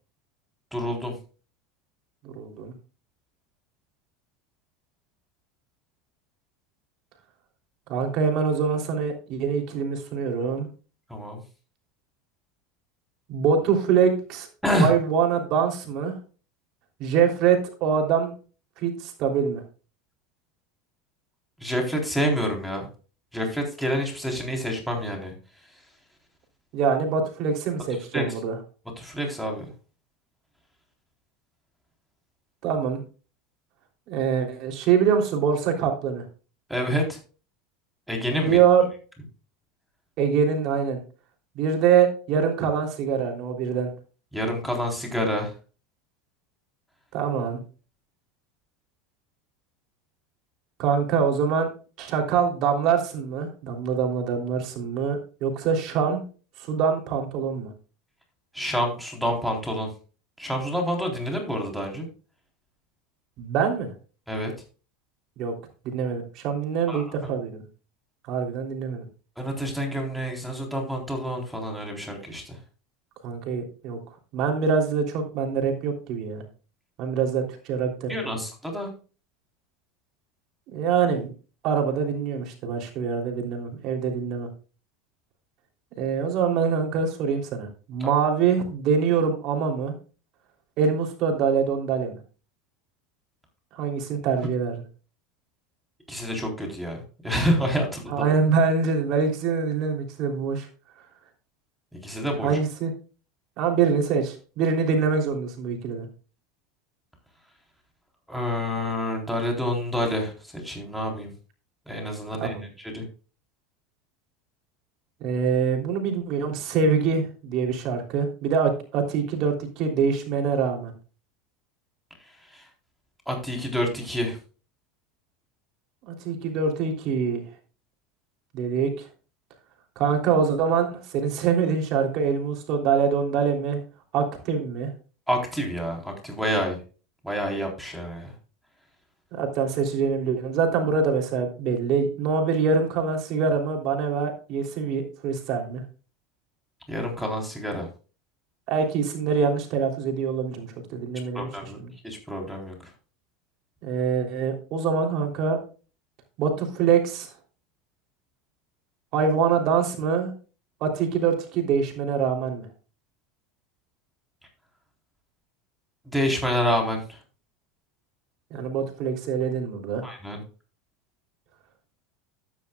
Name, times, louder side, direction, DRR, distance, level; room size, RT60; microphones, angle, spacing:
voice 1, 0.7-1.1 11.1-11.4 14.6-14.9 21.6-22.9 23.3-25.3 28.1-28.3 29.0-29.6 36.7-37.2 38.1-38.6 44.3-45.5 58.5-59.9 60.4-62.1 64.3-64.5 66.9-67.0 69.4-72.6 78.1-78.9 88.0-88.1 96.1-98.2 102.0-102.5 108.3-111.3 111.9-113.1 122.5-122.6 123.3-124.4 135.3-136.8 137.2-138.3 146.9-147.9 151.3-152.8 166.1-167.2 170.0-170.4, equal, ahead, 1 dB, 3.8 m, -28 dB
voice 2, 2.2-2.7 7.9-10.7 13.3-14.5 14.7-16.2 17.0-18.3 18.8-19.6 26.7-28.6 32.6-33.0 34.1-36.2 38.4-38.9 40.2-41.0 41.6-43.9 47.1-47.6 50.8-51.7 52.0-56.2 56.6-57.7 63.4-63.9 65.4-65.5 65.9-67.6 68.3-69.0 73.2-74.0 74.3-76.4 77.0-78.4 80.7-81.3 81.6-84.5 86.0-89.9 90.8-92.2 93.7-94.8 98.1-100.7 102.4-102.9 103.6-106.1 112.4-112.7 115.2-120.9 126.1-127.4 128.5-129.0 130.0-133.8 134.1-134.9 139.3-145.8 148.7-151.9 153.8-155.6 156.4-157.3 159.1-160.3 160.8-162.7 168.5-170.0, right 6 dB, 55° right, 3 dB, 3.3 m, -24 dB
12.5 x 9.6 x 2.4 m, 0.35 s
hypercardioid pair, 100°, 0 cm